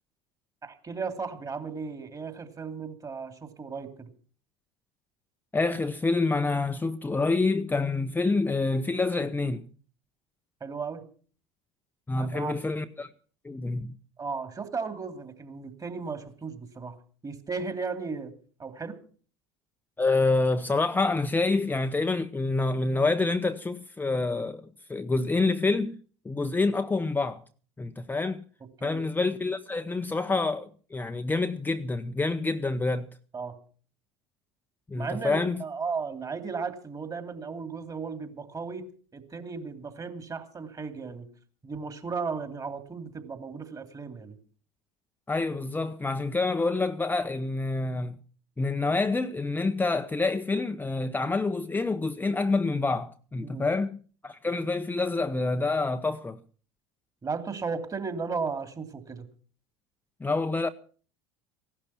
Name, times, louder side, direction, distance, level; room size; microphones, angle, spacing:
voice 1, 0.6-3.9 10.6-11.1 12.2-12.6 14.2-17.0 17.2-18.3 18.6-19.0 28.8-29.0 33.3-33.6 34.9-41.3 41.6-44.4 53.4-53.6 57.2-59.2, right 5 dB, 25° right, 2.7 m, -35 dB
voice 2, 5.5-9.6 12.1-13.1 13.4-13.9 20.0-24.6 24.9-26.0 26.2-27.4 27.8-28.4 28.8-33.1 34.9-35.6 45.3-48.2 48.6-54.0 54.2-56.4 60.2-60.7, left 3 dB, 15° left, 0.8 m, -27 dB
16.5 x 12.0 x 5.9 m
hypercardioid pair, 75°, 15 cm